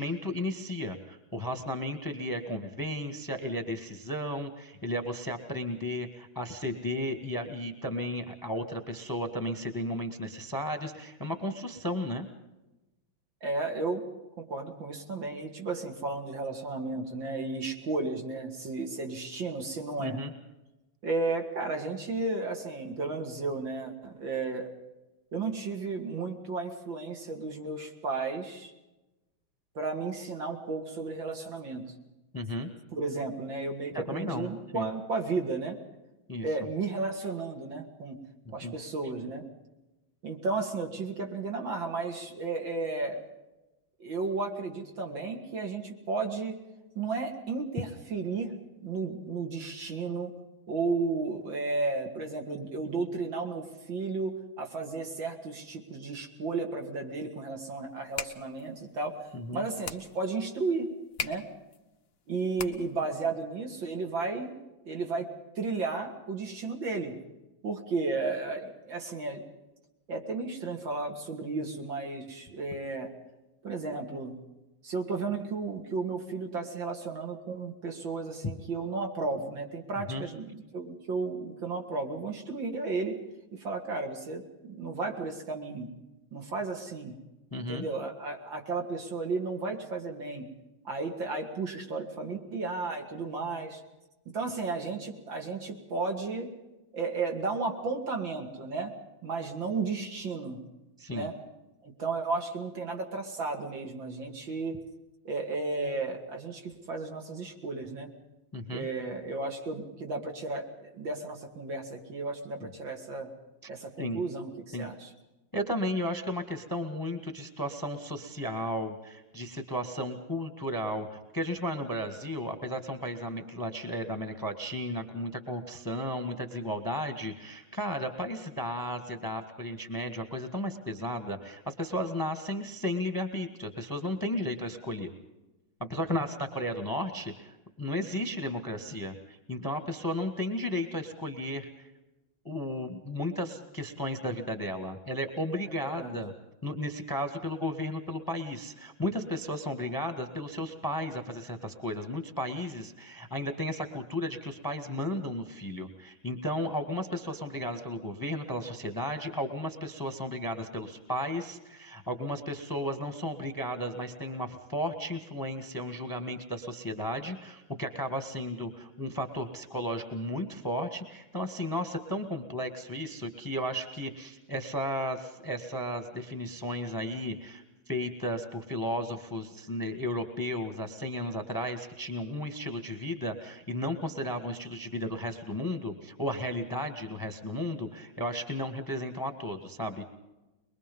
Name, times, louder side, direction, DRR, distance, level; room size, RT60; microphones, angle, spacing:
voice 1, 0.0-12.3 20.0-20.3 32.3-32.7 34.1-34.9 36.3-36.5 38.6-38.7 59.3-59.6 80.1-80.2 87.5-87.8 101.0-101.3 108.5-108.9 112.6-112.7 114.0-114.2 114.7-114.9 115.5-135.1 135.8-141.9 142.4-146.3 146.6-190.0, left 1 dB, 10° left, 7 dB, 1.4 m, -34 dB
voice 2, 13.4-14.0 14.4-20.2 21.0-24.7 25.3-28.7 29.7-31.9 32.9-35.8 36.4-38.2 38.5-39.4 40.2-43.2 44.0-46.6 46.9-48.5 48.8-50.3 50.7-59.2 59.5-60.9 61.2-61.5 62.3-64.6 64.8-65.3 65.6-67.2 67.6-69.4 70.1-73.1 73.6-74.4 74.8-83.2 83.5-85.9 86.3-87.2 87.6-90.5 90.8-93.8 94.3-96.5 96.9-98.9 99.2-100.6 101.1-101.3 101.8-104.8 105.2-108.1 108.7-113.3 113.7-115.1 145.8-146.2, right 3 dB, 60° right, 2 dB, 3.2 m, -33 dB
sound 1, 57.9-63.1, left 6 dB, 45° left, 0.8 m, -41 dB
23.0 x 22.5 x 5.4 m, 1.0 s
omnidirectional pair, 2.3 m